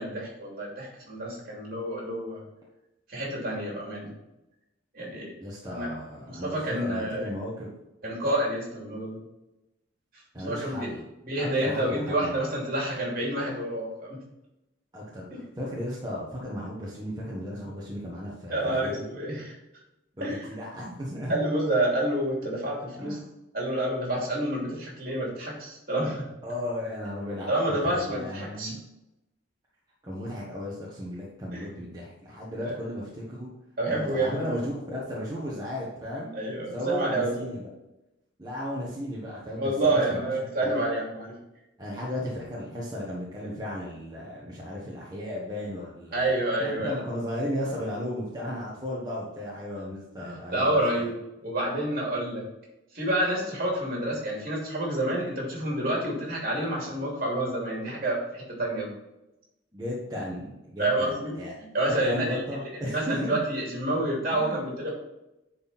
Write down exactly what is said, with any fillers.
الضحك والله، الضحك في المدرسة كان له له في حتّة تانية بأمانة، يعني يا اسطى أنا انا مصطفى كان افتكر افتكر مواقف. كان قائد يا اسطى بالموضوع ده، ما مصطفى ملوش كان بي حل. بيهدى اكتر يهدى حاجه ويدّي واحدة كان مثلًا تضحّك أربعين واحد وهو فاهم؟ اكتر. فاكر يا اسطى، فاكر محمود بسيوني؟ فاكر مدرس محمود بسيوني كان معانا في يا في نهار اعدادي؟ أسود! يقول لك لا. قال له موسى قال له: "أنت دفعت الفلوس؟" قال له: "لأ ما دفعتش." قال له: "أُمّال بتضحك ليه؟ ما تضحكش طالما اه يا نهار ابيض على طالما ما دفعتش ما الجدعان. تضحكش." كان مضحك قوي يا اسطى، اقسم بالله كان بيموتني بالضحك لحد دلوقتي كل ما افتكره. أنا باحبه بنسى، على فكره جامد. انا بشوفه يا اسطى، بشوفه ساعات فاهم. أيوه، بس هو باسلِّم بقى عليه على طول. ناسيني بقى. لا هو ناسيني بقى فاهم، بس يا والله اسطى أنا بشوفه باسلِّم عليه يا عم عارفه. انا لحد دلوقتي فاكر الحصه اللي كان بيتكلم فيها عن ال- مش عارف الاحياء باين ولا أيوه، فاهم، أيوه. لما كنا صغيرين يا اسطى بالعلوم وبتاع، احنا اطفال بقى وبتاع. ايوه يا مستر، لأ ايوه هو يا اسطى. رهيب. وبعدين أقول لك، في بقى ناس صحابك في المدرسة، يعني في ناس صحابك زمان أنت بتشوفهم دلوقتي وبتضحك عليهم عشان الموقف عملوها زمان، دي حاجة في حتّة تانية بقى. جدا فاهم جدا قصدي؟ يعني. يعني مثلًا فاكر الن انا ال ال مره ال مثلًا دلوقتي شماوي بتاع وهو كان بيتريق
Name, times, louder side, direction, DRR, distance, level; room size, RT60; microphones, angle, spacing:
voice 1, 0.0-2.4 3.1-4.1 4.9-5.3 5.7-5.9 6.3-7.3 8.0-9.2 10.3-10.9 11.2-14.2 15.3-15.4 18.5-19.5 20.2-20.5 21.3-23.2 23.5-26.2 27.5-28.7 31.5-31.6 32.6-32.8 33.8-34.6 36.3-37.5 39.6-41.3 46.1-46.9 50.2-51.1 51.4-52.5 52.9-58.9 60.8-61.3 61.7-62.4 62.7-64.9, right 1 dB, 50° right, -2 dB, 2.8 m, -28 dB
voice 2, 5.4-7.7 10.3-11.0 11.4-12.4 14.9-19.0 20.3-21.4 23.0-23.3 26.4-27.5 27.9-28.8 30.0-33.5 33.9-36.3 36.7-37.7 38.4-40.8 41.8-46.3 46.6-51.1 59.7-61.5 61.9-63.4 64.3-64.7, equal, 20° right, -6 dB, 1.3 m, -35 dB
9.6 x 4.3 x 4.3 m, 0.94 s
head